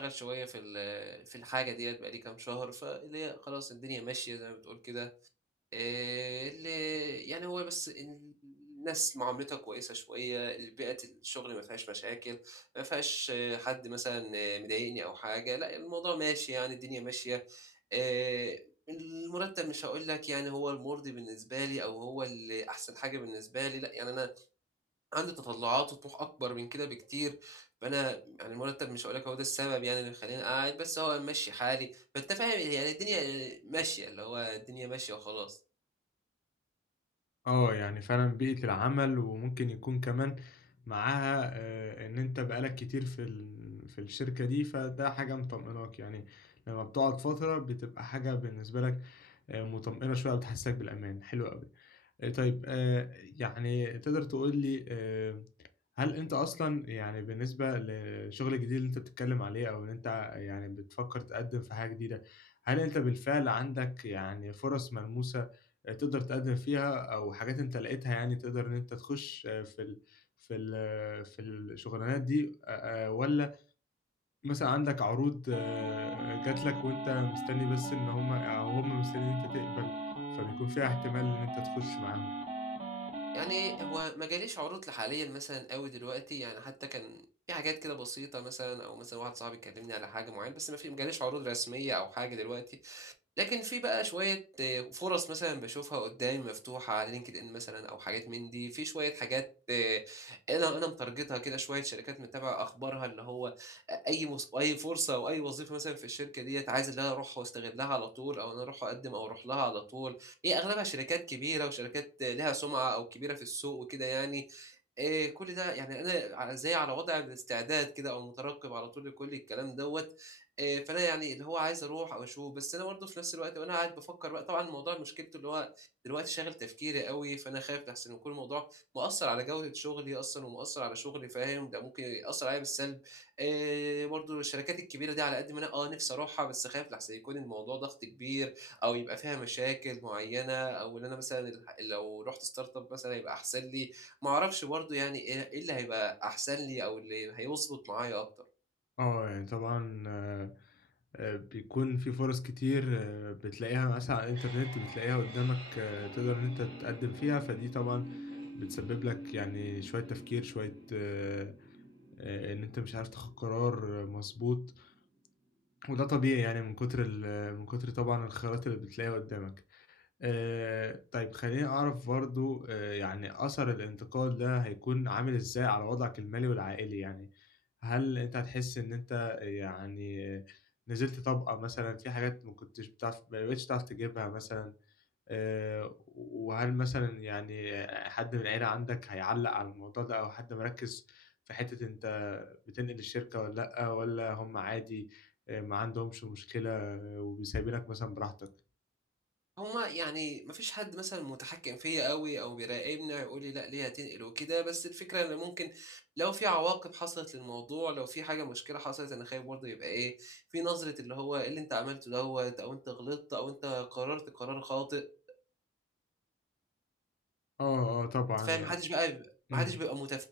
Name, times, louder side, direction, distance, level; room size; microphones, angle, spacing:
voice 1, 0.0-5.1 5.7-18.6 18.9-24.3 25.1-35.6 83.3-87.2 87.5-99.4 99.7-148.2 199.6-215.0 218.4-220.3, right 2 dB, 15° right, 0.4 m, -37 dB
voice 2, 37.4-55.5 56.0-65.5 65.8-70.2 70.5-73.6 74.4-79.9 80.4-82.3 149.0-150.5 151.1-161.6 162.2-164.9 165.8-169.9 170.2-177.3 177.8-180.6 180.9-184.7 185.3-198.5 217.6-218.7 219.5-219.8, left 4 dB, 50° left, 0.3 m, -34 dB
sound 1, 75.5-84.0, right 2 dB, 35° right, 0.8 m, -39 dB
sound 2, 154.0-165.0, right 1 dB, 60° right, 1.4 m, -47 dB
4.1 x 2.6 x 2.5 m
head